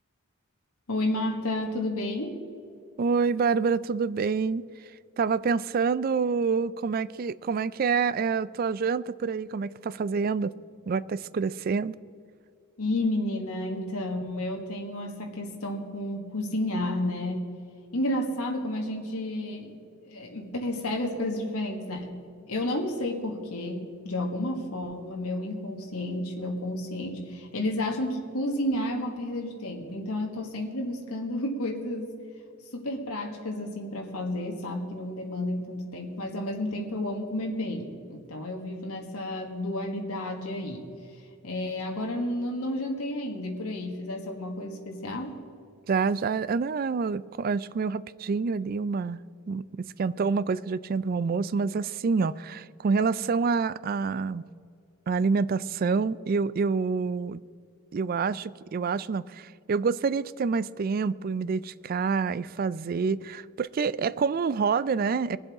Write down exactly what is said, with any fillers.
Oi, Marta, tudo bem? Oi, Bárbara, tudo bem? Tava pensando como é que, como é que é, é a tua janta por aí, como é que tu tá fazendo? Agora que tá escurecendo. Ih, menina, então, eu tenho essa questão com cozinhar, né? Engraçado como a gente eh, percebe as coisas diferentes, né? Eu não sei por quê, de alguma forma, meu inconsciente, meu consciente, eles acham que cozinhar é uma perda de tempo. Então, eu tô sempre buscando coisas super práticas, assim, para fazer, sabe? Que não demandem tanto tempo, mas ao mesmo tempo eu amo comer bem. Então, eu vivo nessa dualidade aí. É, agora não, não jantei ainda. E por aí, fizesse alguma coisa especial? Já, já, ah, não, eu co- a gente comeu rapidinho ali uma, um- esquentou uma coisa que já tinha do almoço, mas assim, ó, com relação à à- à alimentação, eu, eu, eu acho que, eu acho não, eu gostaria de ter mais tempo e me dedicar e fazer, porque é como um hobby, né?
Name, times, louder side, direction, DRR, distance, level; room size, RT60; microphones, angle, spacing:
voice 1, 0.9-2.4 12.8-17.5 17.9-19.7 20.0-22.1 22.5-32.1 32.7-40.9 41.4-45.4, left 1 dB, 85° left, 1 dB, 1.6 m, -31 dB
voice 2, 3.0-4.6 5.2-10.5 10.9-12.0 45.9-54.5 55.1-57.4 57.9-65.4, right 5 dB, 40° right, 18 dB, 0.3 m, -27 dB
21.5 x 7.7 x 4.8 m, 2.4 s
head